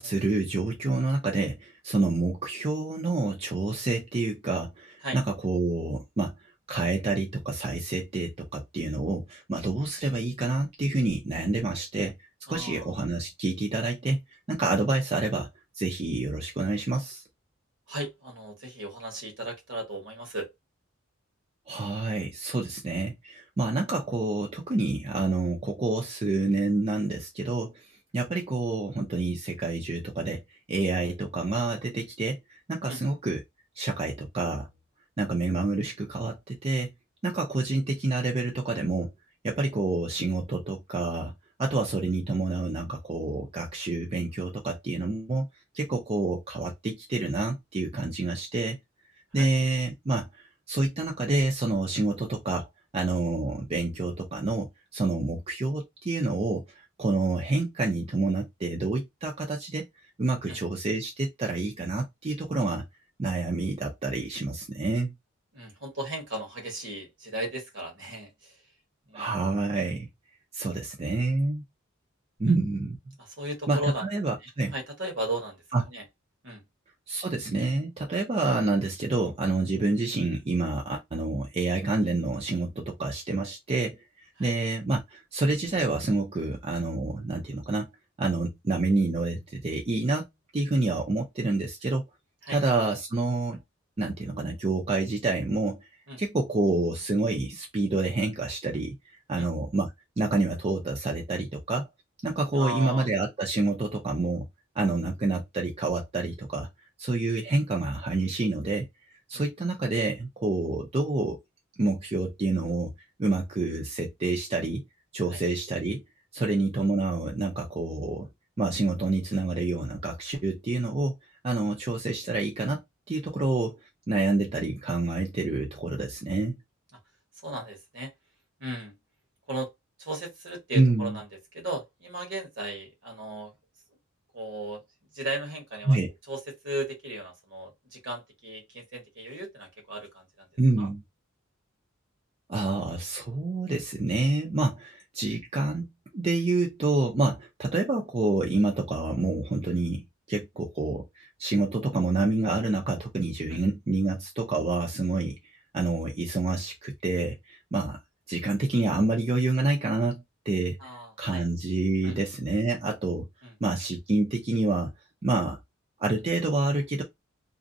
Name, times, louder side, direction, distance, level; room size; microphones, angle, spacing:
voice 1, 0.0-6.3 6.7-12.1 12.5-14.2 14.5-15.5 15.8-17.2 21.7-27.7 28.1-30.4 30.7-32.4 32.7-33.4 33.8-34.7 35.2-36.9 37.2-39.1 39.4-41.3 41.6-45.5 45.7-48.8 49.3-50.3 50.7-52.7 52.9-56.6 57.0-59.8 60.2-62.8 63.2-65.1 69.1-70.1 70.5-71.6 72.4-73.0 73.7-74.7 75.7-75.8 77.1-84.0 84.4-87.9 88.2-90.2 90.5-92.0 92.5-93.6 94.0-95.8 96.2-99.0 99.3-99.9 100.2-101.9 102.2-104.4 104.8-106.7 107.0-108.9 109.3-111.4 111.8-112.9 113.2-114.8 115.1-116.0 116.3-118.3 118.6-121.1 121.4-122.8 123.1-123.8 124.1-126.5 130.7-131.2 135.9-136.1 140.6-141.0 142.5-155.4 155.7-158.0 158.3-160.8 161.2-163.3 163.6-164.9 165.2-165.6 166.0-167.0, right 2 dB, 30° right, 0.5 m, -28 dB
voice 2, 12.5-12.9 17.9-20.5 32.9-33.0 49.4-49.5 60.4-60.6 65.5-68.5 69.1-69.3 73.2-74.1 74.7-75.6 75.9-76.0 76.4-76.6 84.4-84.5 92.4-92.6 96.1-96.2 99.3-99.5 102.5-103.1 109.3-109.5 115.3-115.4 116.4-116.5 127.4-128.1 128.6-128.9 129.5-129.7 130.0-131.3 131.5-133.5 134.3-134.8 135.1-136.0 136.3-140.5 140.8-140.9 153.5-153.6 160.8-161.5 162.0-162.2 163.4-163.5, right 1 dB, 65° right, 1.1 m, -36 dB
2.5 x 2.1 x 2.6 m
head